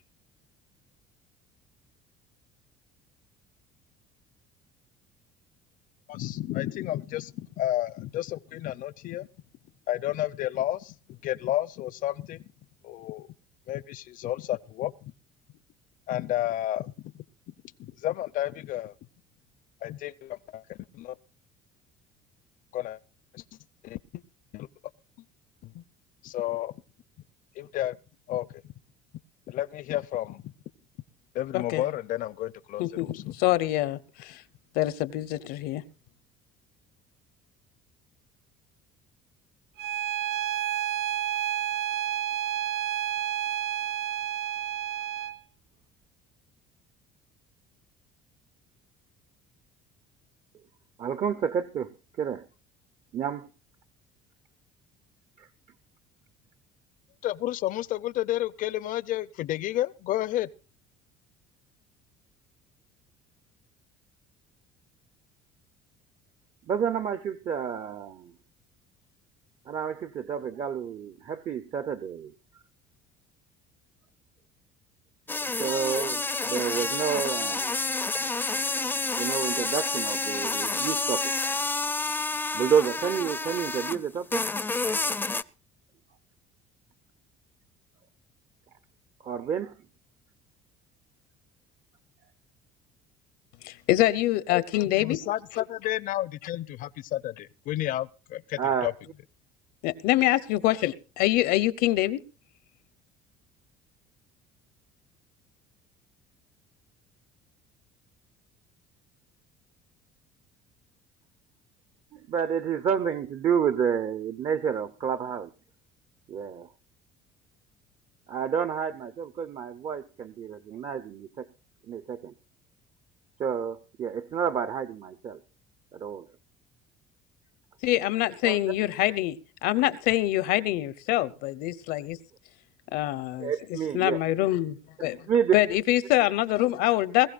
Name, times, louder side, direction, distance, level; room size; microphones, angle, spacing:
voice 1, 6.1-9.3 9.9-12.5 12.8-13.3 13.7-15.1 16.1-17.2 17.8-18.9 19.8-21.1 22.7-23.0 23.3-23.4 23.8-24.2 24.5-24.7 25.6-25.8 26.2-26.7 27.6-28.0 28.3-28.5 29.5-30.5 31.3-33.3 57.2-60.5 94.5-94.6 94.9-98.9, left 14 dB, 60° left, 0.7 m, -31 dB
voice 2, 33.4-34.4 34.7-35.8 93.6-95.2 99.8-102.2 127.8-132.2 132.9-137.3, left 16 dB, 75° left, 1.0 m, -25 dB
Bowed string instrument, 39.8-45.4, right 10 dB, 75° right, 1.1 m, -30 dB
voice 3, 51.0-52.5 53.1-53.5 55.4-55.5 66.7-68.3 69.7-72.3 75.6-77.8 79.2-81.3 82.5-84.4 89.2-89.7 98.6-98.9 112.1-115.5 116.3-116.7 118.3-121.5 121.9-122.3 123.4-125.4 125.9-126.3 128.4-128.6 133.4-134.2 135.3-135.6, right 7 dB, 45° right, 0.8 m, -29 dB
sound 1, 75.3-84.0 84.3-85.4, left 3 dB, 10° left, 0.6 m, -29 dB
21.0 x 15.0 x 2.5 m
cardioid pair, 110°, 16 cm